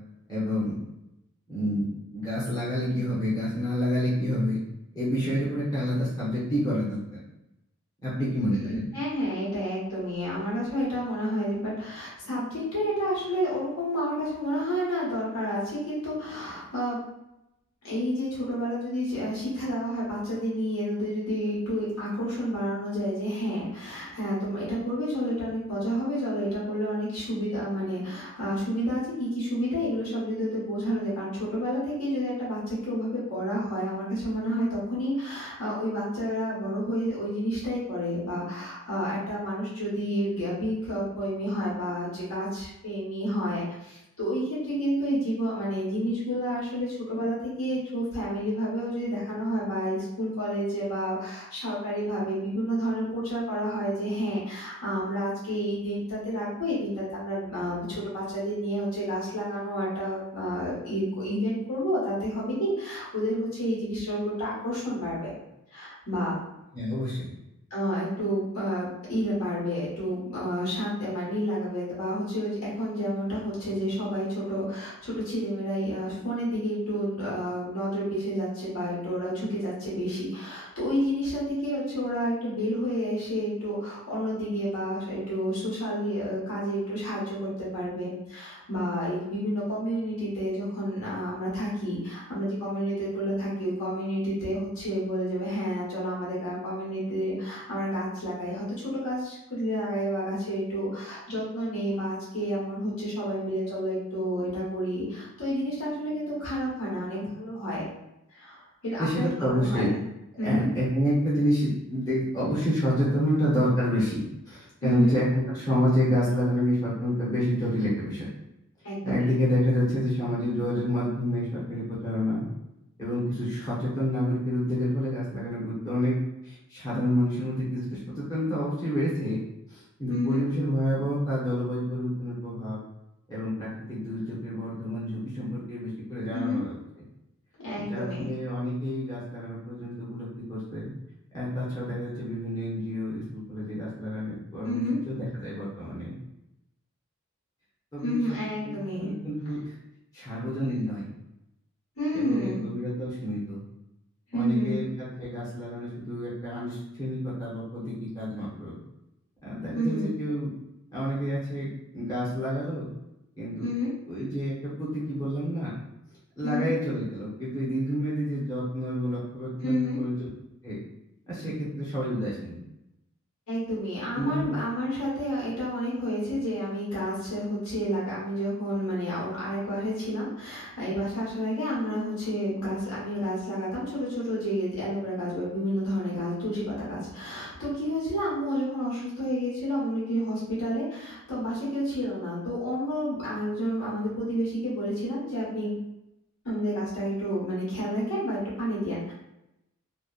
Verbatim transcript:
এবং উম গাছ লাগালে কি হবে, গাছ না লাগালে কি হবে? এই বিষয়ের উপর একটা আলাদা সাবজেক্টই করা দরকার। আপনি কি মনে করেন? হ্যাঁ, হ্যাঁ, এটা একদমই। আমার কাছেও এটা মনে হয় যে বাট সাবজেক্টের এটা আসলে ওরকম আমার কাছে মনে হয় না দরকার আছে। কিন্তু আ এই যে ছোটবেলায় যদি সি আ শিক্ষা দেওয়া হয় বাচ্চাদের নিয়ে ওদের যদি একটু আকর্ষণ বাড়ানো যায় যে হ্যাঁ, হ্যাঁ, তোমরা এটা করবে চলো এটা অনেক মজা হবে। চলো এটা করলে অনেক সুবিধা মানে আ সুবিধা আছে। কি, কি সুবিধা এগুলো সব যদি ওদের বোঝানো যায়। কারণ ছোটবেলা থেকেই যদি একটা বাচ্চাকে ওভাবে গড়া হয় আমার কাছে মনে হয় তখনই আ ওই বাচ্চারা বড় হয়ে ওই জিনিসটাই করে বা আ একটা মানুষ যদি জ্ঞা বৃক্ষ প্রেমী হয় বা যে গাছ প্রেমী হয় তো ওই ক্ষেত্রে কিন্তু এই জীব মানে জিনিসগুলা আসলে ছোটবেলা থেকে একটু ফ্যামিলি ভাবেও যদি দেখানো হয় বা স্কুল কলেজে বা সরকারিভাবে বিভিন্ন ধরনের প্রচার করা হয় যে হ্যাঁ, আমরা আজকে এই দিনটাতে রাখবো। এই দিনটাতে আমরা আ ছোট বাচ্চাদের নিয়ে হচ্ছে গাছ লাগানো একটা আ ই ইভেন্ট করব। তাতে হবে কি ওদের হচ্ছে এই জিনিসটার উপর একটা আকর্ষণ বাড়বে বা হ্যাঁ, অবশ্যই। আ একটু আ ইটা বাড়বে, একটু আ শান্ত মানে নীল লাগাবে বা হচ্ছে ওই যে এখন যেমনটা হচ্ছে যে সবাই ছোট, ছোট ছেলেমেয়েরাই আ ফোনের দিকে একটু আ নজর বেশি যাচ্ছে বা একটু ওরা ঝুঁকে যাচ্ছে বেশি। তো ওই জিনিসটা থেকে হচ্ছে ওরা একটু বের হয়ে এসে একটু অন্যদিকে বা একটু সোশ্যালি আ কাজে একটু সাহায্য করতে পারবে। বা এই যে বিভিন্ন কমিউনিটিতে যখন আ আমরা থাকি, আমরা যে কমিউনিটি গুলো থাকি ওই কমিউনিটিতে হচ্ছে বলে যাবে, "হ্যাঁ, চলো আমাদের গা কমিউনিটি আমরা গাছ লাগাই।" হয়তো ছোট গাছ লাগাই বা গাছের একটু যত্ন নেই বা আজকে এমন হচ্ছে সবাই মিলে চলো একটু এটা করি। তো এই জিনিসটা আসলে কিন্তু খারাপ হয় না, অনেক ভালো হয়। এটা হ্যাঁ, আমার সেটা কাছে তো মনে হয়। অবশ্যই। হু, হু। এখন এখানে একটা জিনিস দেখ অবশ্যই সচেতনতা দরকার বেশি। হু, কারণ হু। যে এখনকার সমাজে গাছ লাগানো নিয়ে সচেতনতা বেশ জটিল একটা বিষয়। একদমই। একদিকে দেখা যাচ্ছে যে সামাজিক যোগাযোগ মাধ্যমে সরকারি প্রচারণা এবং কিছু সচেতন নাগরিকের উদ্যোগের ফলে গাছ লাগানোর গুরুত্ব অনেক সাধারণ মানুষের মধ্যে কিছুটা সচেতনতা অবশ্যই বেড়েছে। কিন্তু হু, হু। পরিবেশের ভয়াবহতা, জলবায়ু পরিবর্তনের প্রভাব এবং প্রাকৃতিক দুর্যোগের বর্ধমান ঝুঁকি সম্পর্কে বেশি করে হু, হু। জানানো যাচ্ছে। যার একদমই। ফলে অনেকেই গাছ লাগানোর প্রয়োজনীয়তা উপলব্ধি করছে। অ্যা তাছাড়াও দেখা যাচ্ছে বিভিন্ন এনজিও, স্কুল, কলেজে গাছ লাগানোর হু, হু। কর্মসূচিও দেখা যায় বর্তমানে। তবে হু, এই হু। একদমই। সচেতনতাগুলো কিন্তু সার্বজনীন নয় হু, এবং এর হু। গভীরতাও সীমিত। হু, হু। অনেকের কাছে গাছ লাগানো শুধু একটা আনুষ্ঠানিকতা বা প্রতীকী কাজ মাত্র। আ দেখা হু, যায় হু। যে কেউ আ অনেকেই আছে গাছ লাগালো, কিন্তু হু, হু। ওই যে একটা প্রতীকী বললাম না? হু, হু। লাগায়ে চলে গেল। কিন্তু এই দীর্ঘমেয়াদী যে যত্ন এবং হু, রক্ষণাবেক্ষণের হু। উপর যদি থাকে, আ সেক্ষেত্রে সবাই উদাসীন। একদমই। আমার কিন্তু আমার সাথে এটা অনেক হয়েছে যে আমি গাছ হচ্ছে লাগা আমি যখন মানে অ আরেক বাসায় ছিলাম। এই বাসায় আসার আগে আমরা হচ্ছে গাছ আমি গাছ লাগাতাম ছোট, ছোট যে অ্যালোভেরা গাছ বা বিভিন্ন ধরনের গাছ, তুলসী পাতা গাছ। তো কি হয়েছিল আম্মু যখন অসুস্থ হয়ে গিয়েছিল আম্মু নাকি হসপিটালে, তো বাসায় কেউ ছিল না। তো অন্য আরেকজন আমাদের প্রতিবেশীকে বলেছিলাম যে, "আপনি আমাদের গাছটাকে একটু মানে খেয়াল রাখেন বা একটু পানি দিয়েন।"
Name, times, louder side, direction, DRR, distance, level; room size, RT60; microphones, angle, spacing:
voice 1, 0.3-0.7 1.5-4.6 4.9-7.2 8.0-8.9 66.7-67.4 109.0-109.9 110.4-118.3 119.0-122.5 123.0-126.1 126.4-129.4 129.7-132.8 133.3-136.7 137.8-140.9 141.3-146.1 147.9-148.2 148.6-149.7 150.1-151.1 152.1-153.6 154.3-158.8 159.4-160.5 160.9-162.9 163.4-163.6 164.1-165.7 166.4-170.3 170.6-170.8 171.3-172.6 174.2-174.5, equal, 15° left, -9 dB, 0.7 m, -29 dB
voice 2, 8.5-17.0 17.8-65.4 65.7-66.3 67.7-107.8 108.3-110.0 110.4-110.7 114.8-115.2 118.8-119.3 130.1-130.4 136.3-136.6 137.6-138.3 144.6-145.0 148.0-149.1 152.0-152.7 154.3-154.8 159.7-160.1 163.6-163.9 166.4-166.7 169.6-170.0 173.5-195.7 196.4-199.1, equal, 80° left, -7 dB, 1.2 m, -30 dB
2.7 x 2.1 x 2.4 m, 0.88 s
head